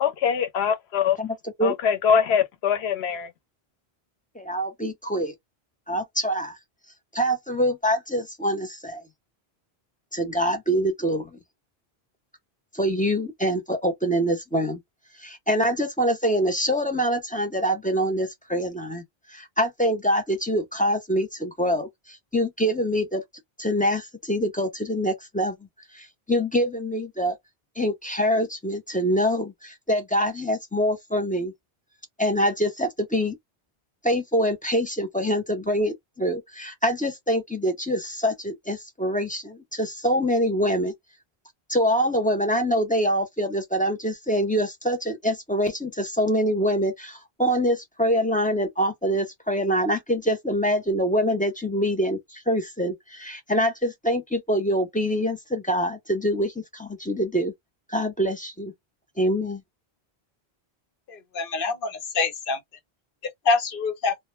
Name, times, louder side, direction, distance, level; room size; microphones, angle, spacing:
voice 1, 0.0-1.2 1.6-3.3, left 7 dB, 90° left, 0.9 m, -23 dB
voice 2, 1.2-1.7 4.3-5.3 5.9-6.5 7.1-9.0 10.1-11.3 12.7-14.8 15.2-19.0 19.3-23.2 23.6-25.6 25.9-27.3 27.8-31.5 32.2-33.4 34.0-40.9 41.7-57.5 57.9-58.7 59.2-59.6, equal, 10° left, 0.5 m, -25 dB
voice 3, 61.1-62.6 63.4-64.1, left 4 dB, 65° left, 0.8 m, -25 dB
2.1 x 2.1 x 3.0 m
omnidirectional pair, 1.0 m